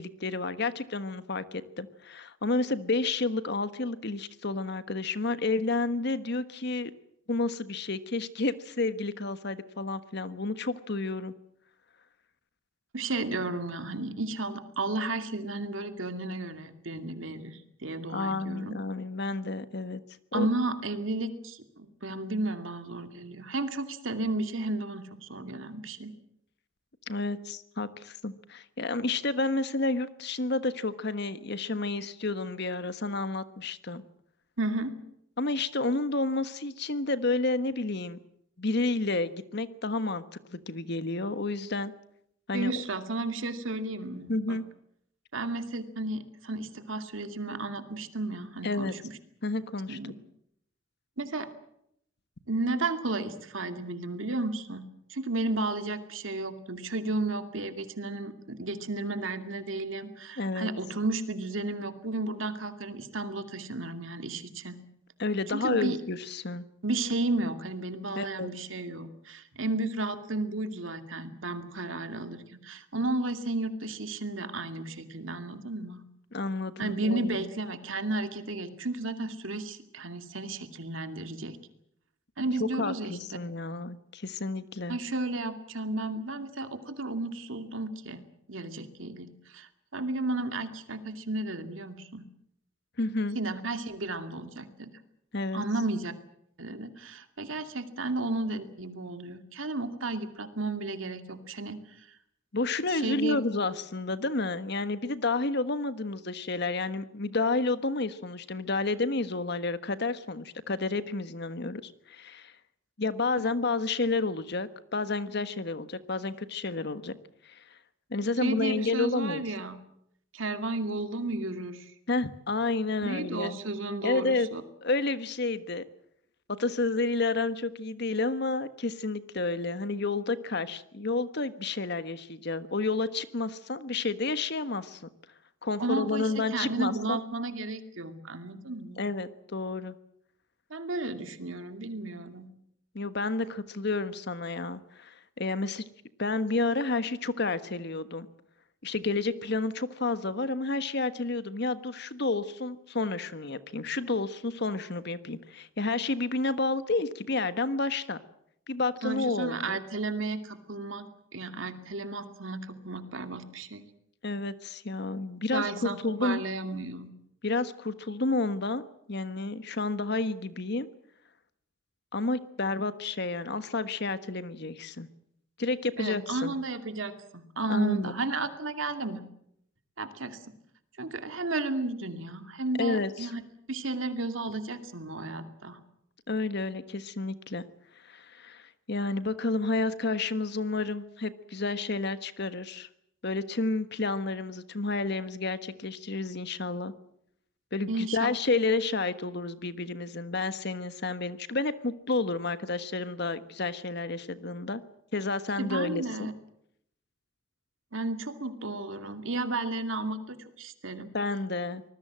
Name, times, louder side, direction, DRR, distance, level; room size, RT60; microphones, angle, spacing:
voice 1, 0.0-6.9 7.3-11.3 18.1-20.0 20.3-20.5 27.1-34.0 35.4-38.2 38.6-40.2 40.5-41.9 42.5-42.7 44.3-44.6 48.6-48.9 49.4-50.0 60.4-60.7 65.2-66.7 68.2-68.5 76.3-77.5 82.8-85.0 93.0-93.4 95.3-95.6 102.5-112.5 113.0-117.2 117.4-117.6 118.1-119.4 122.1-123.6 124.0-124.5 124.8-125.8 126.6-135.0 135.6-137.2 139.0-139.9 142.9-145.8 146.2-148.3 148.8-158.2 158.7-159.8 164.2-166.4 167.4-170.9 172.1-175.1 175.6-176.5 177.7-178.2 182.8-183.3 186.3-187.7 188.0-192.9 193.2-196.9 197.7-204.8 205.1-206.3 211.1-211.8, left 3 dB, 60° left, 13 dB, 1.3 m, -30 dB
voice 2, 12.9-18.7 20.3-26.1 34.6-34.9 42.5-44.6 45.3-49.1 49.9-50.1 51.2-51.5 52.5-64.8 65.5-66.0 66.8-76.0 76.8-81.6 82.4-83.2 84.9-92.3 93.3-94.9 95.5-96.1 96.6-102.1 102.9-103.4 113.4-113.5 118.4-119.8 120.3-121.9 123.0-124.6 135.8-139.0 140.7-142.5 159.0-163.8 165.5-167.1 176.0-179.2 180.0-180.4 181.0-183.4 183.7-185.8 197.9-198.3 205.6-206.3 207.9-211.1, right 2 dB, 85° right, 8 dB, 2.4 m, -33 dB
25.0 x 20.0 x 7.6 m, 0.72 s
head